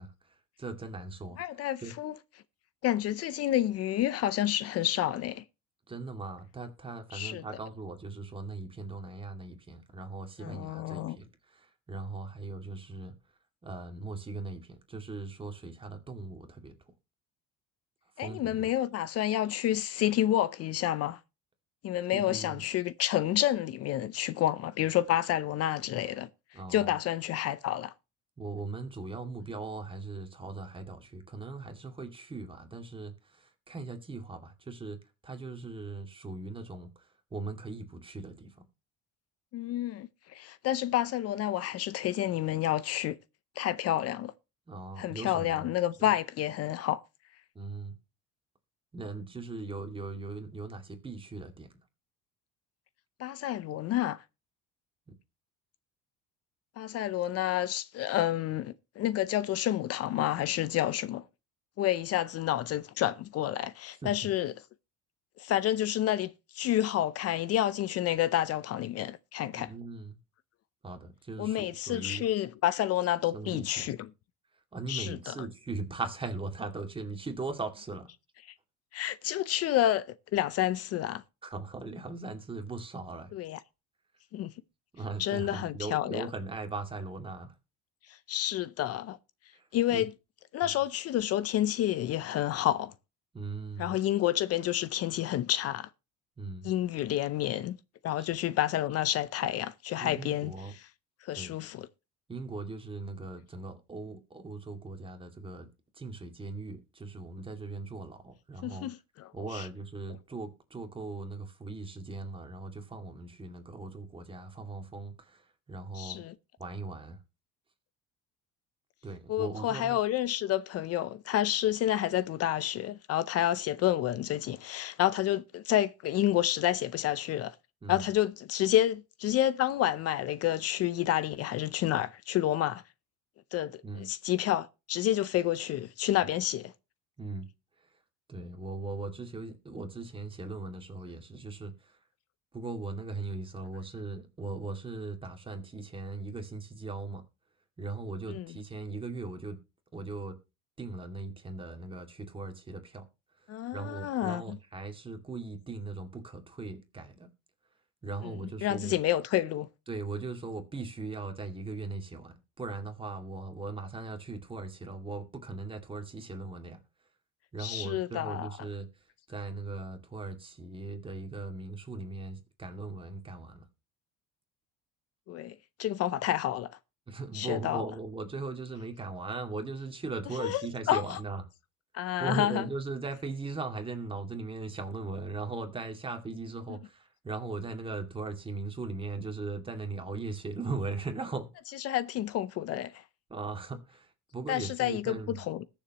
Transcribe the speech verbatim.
这真难说。马尔代对，夫感觉最近的鱼好像是很少呢。真的吗？他他反正是的，他告诉我就是说那一片东南亚那一片，然后西班牙这一哦，片，然后还有就是呃墨西哥那一片，就是说水下的动物特别多，哎，你们没风很大。有打算要去 City Walk 一下吗？你们没有想 City 去城镇里面去逛吗？比如说巴塞罗那之类的，就打哦，算去海岛了。我我们主要目标还是朝着海岛去，可能还是会去吧，但是看一下计划吧。就是它就是属于那种我们可以不去的地方。嗯，但是巴塞罗那我还是推荐你们要去，太漂亮了，哦，很有什么？漂亮，那个 是 vibe 也很好。嗯，那就是有有有有哪些必去的点呢？巴塞罗那，巴塞罗那是嗯，那个叫做圣母堂吗？还是叫什么？我也一下子脑子转不过来。但是反正就是那里巨好看，一定要进去那个大教堂里面看看。嗯，好的，就是属我每次属于去巴塞罗那都生必去。必去。啊。你每次是的，去巴塞罗那都去，你去多少次了？就去了两三次啊。两三次不少了。对呀，嗯，啊，这真的很有漂亮。有很爱巴塞罗那。是的，因就为那时候去的时候天气也很好，然后嗯英国这边就是天气很差，嗯，阴雨连绵，然后就去巴塞罗那晒太阳，去海边，英国，可对，舒服了。英国就是那个整个欧欧洲国家的这个净水监狱，就是我们在这边坐牢，然后偶尔就是坐坐够那个服役时间了，然后就放我们去那个欧洲国家放放风，然后是玩一玩。对，我我我还我说那有认识的朋友，他是现在还在读大学，然后他要写论文最近，然后他就在英国实在写不下去了，然后他嗯就直接直接当晚买了一个去意大利还是去哪儿去罗马的的嗯机票，直接就飞过去去那边写。嗯。对，我我我之前我之前写论文的时候也是，就是，不过我那个很有意思了，我是我我是打算提前一个星期交嘛，然后我就嗯，提前一个月我就我就订了那一天的那个去土耳其的票，然后然啊，后还是故意订那种不可退改的，然后我嗯，就说我让自己没有退路。对，我就说我必须要在一个月内写完，不然的话我我马上要去土耳其了，我不可能在土耳其写论文的呀。然后我是最后就的，是在那个土耳其的一个民宿里面赶论文，赶完了。对，这个方法太好了，不，学到了。我我我最后就是没赶完，我就是去了土耳其才写完的。我我啊，就是在飞机上还在脑子里面想论文，然后在下飞机之后，然后我在那个土耳其民宿里面就是在那里熬夜写论文，然后那其实还挺痛苦的嘞。啊，不过但是在也是一个不一份。同，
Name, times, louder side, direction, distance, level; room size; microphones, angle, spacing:
voice 1, 0.0-1.4 1.8-1.9 5.9-13.2 13.6-16.7 18.2-18.7 22.1-22.7 26.5-27.0 28.4-38.6 44.7-45.7 47.5-48.0 48.9-51.7 64.0-64.1 69.6-70.2 70.8-72.3 73.3-73.8 74.5-78.1 81.4-83.3 84.9-87.6 89.5-90.1 90.6-90.7 93.3-94.0 96.4-96.7 98.2-98.4 100.0-100.7 101.3-101.5 102.3-105.7 105.9-108.9 109.3-116.2 116.6-117.2 119.0-120.0 127.8-128.1 133.8-134.1 137.2-137.5 137.8-138.0 138.3-142.0 142.5-147.2 147.8-149.6 149.9-150.4 150.8-153.1 153.4-157.3 158.0-159.0 159.9-166.8 167.5-173.7 177.1-181.4 182.2-191.5 193.3-195.5, right 3 dB, 15° right, 2.3 m, -39 dB
voice 2, 1.4-2.1 2.8-5.4 7.1-7.4 10.4-11.2 18.2-21.2 21.8-26.3 26.7-27.9 39.5-43.2 43.6-44.3 45.0-47.0 53.2-54.2 56.8-61.2 61.8-64.5 65.4-69.7 71.4-74.0 74.9-75.3 78.9-81.2 83.3-83.6 84.3-84.5 85.2-86.3 88.1-89.2 89.7-90.1 90.5-92.9 93.8-95.9 96.6-97.8 98.0-100.5 101.2-101.9 108.6-109.0 109.4-109.7 115.9-116.3 119.3-127.5 127.9-132.8 133.5-133.8 134.1-136.7 148.3-148.5 153.5-154.6 158.6-159.7 167.6-168.5 175.3-176.8 177.3-177.8 180.4-180.6 180.9-181.2 181.9-182.6 191.8-193.0 194.5-195.6, left 13 dB, 50° left, 0.6 m, -29 dB
20.5 x 7.1 x 3.0 m
cardioid pair, 140°, 31 cm